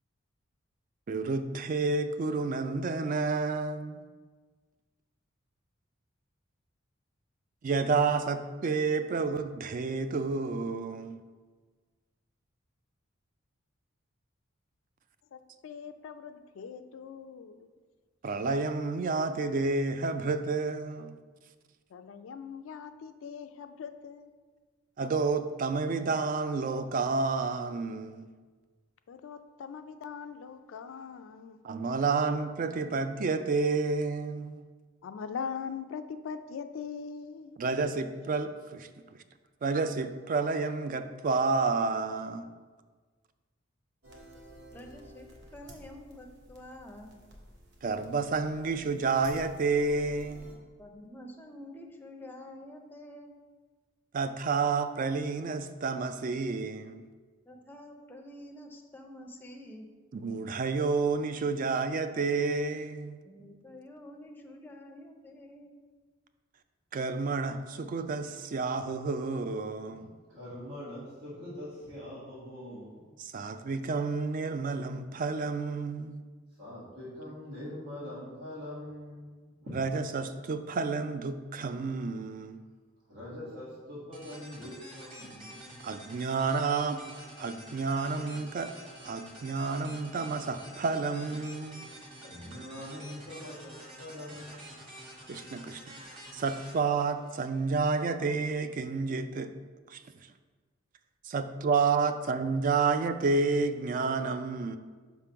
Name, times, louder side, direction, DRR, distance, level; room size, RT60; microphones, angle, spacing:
voice 1, 1.1-4.0 7.6-11.2 18.2-21.2 25.0-28.3 31.6-34.6 37.6-39.2 39.6-42.5 47.8-50.5 54.1-57.0 60.1-63.2 66.9-70.1 73.2-76.2 79.7-82.6 85.8-87.0 87.4-88.7 89.0-91.9 95.3-99.5 99.9-100.0 101.2-104.8, right 4 dB, 40° right, 10 dB, 0.3 m, -30 dB
voice 2, 15.3-17.7 21.9-24.3 29.1-31.6 35.0-37.6, left 6 dB, 70° left, 9 dB, 0.3 m, -41 dB
first concrete piece of music, 44.0-50.5, equal, 60° right, 1.0 m, -52 dB
voice 3, 44.7-47.1 50.8-53.3 57.5-59.9 63.2-65.8, left 1 dB, 10° left, 2 dB, 0.5 m, -48 dB
voice 4, 70.3-73.1 76.6-79.7 83.1-85.9 92.2-94.9, left 1 dB, 80° right, -10 dB, 1.7 m, -43 dB
sound 1, 84.1-97.8, right 1 dB, 25° right, 1.2 m, -49 dB
5.1 x 3.7 x 5.6 m, 1.4 s
head